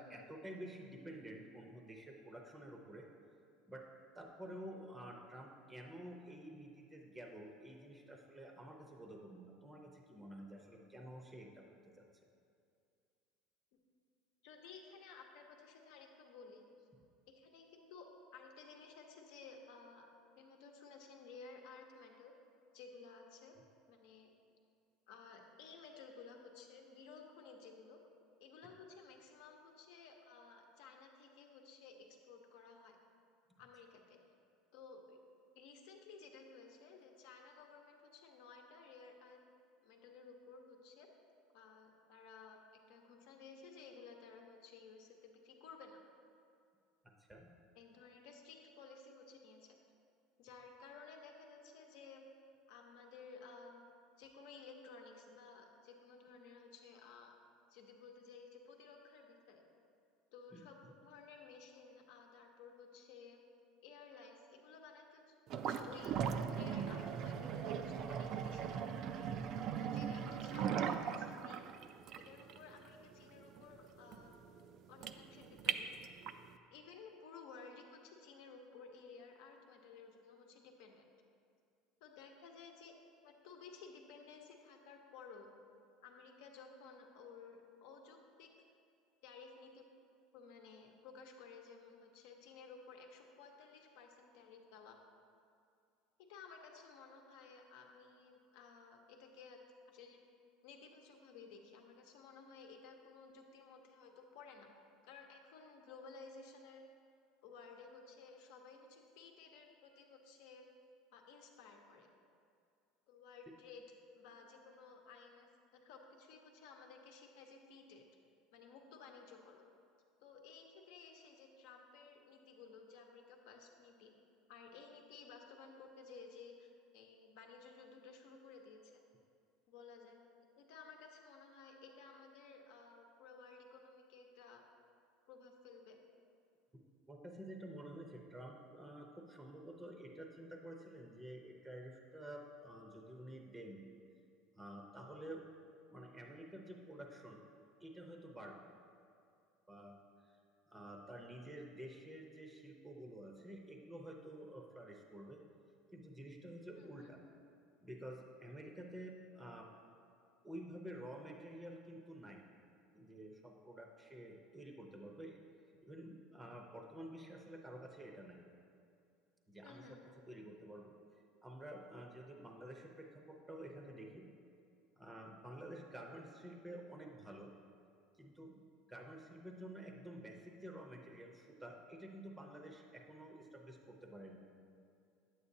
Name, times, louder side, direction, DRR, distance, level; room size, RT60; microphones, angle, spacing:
voice 1, 0.0-3.1 3.7-3.8 4.1-11.6 11.9-12.1 47.3-47.5 60.5-60.9 137.1-143.8 144.5-145.4 145.9-147.5 147.8-148.6 149.7-150.0 150.2-150.3 150.7-155.4 155.9-157.2 157.8-159.7 160.4-162.4 162.9-165.4 165.8-168.4 169.5-169.9 170.3-170.9 171.4-174.3 175.0-177.5 178.2-178.6 178.9-184.4, right 1 dB, 10° right, 1 dB, 0.6 m, -51 dB
voice 2, 14.4-16.6 17.3-20.1 20.4-22.3 22.7-23.5 23.9-24.3 25.1-28.0 28.4-33.0 33.6-34.2 34.7-35.2 35.5-39.4 39.8-41.1 41.5-42.6 42.9-46.0 47.7-49.8 50.4-52.4 52.7-53.9 54.2-57.3 57.7-59.6 60.3-63.4 63.8-69.3 69.8-71.7 72.2-74.4 74.9-76.0 76.7-81.1 82.0-82.9 83.2-85.5 86.0-88.5 89.2-89.9 90.3-95.0 96.2-99.6 99.9-100.2 100.6-104.7 105.0-106.8 107.4-110.6 111.1-112.1 113.1-113.8 114.1-118.1 118.5-119.6 120.2-124.1 124.5-129.0 129.7-130.2 130.6-134.6 135.3-136.0 156.8-157.1 169.6-170.2, left 5 dB, 75° left, 3 dB, 0.9 m, -56 dB
sound 1, 65.5-76.5, right 7 dB, 45° right, 0.3 m, -39 dB
9.1 x 8.1 x 2.7 m, 2.4 s
cardioid pair, 150°, 0 cm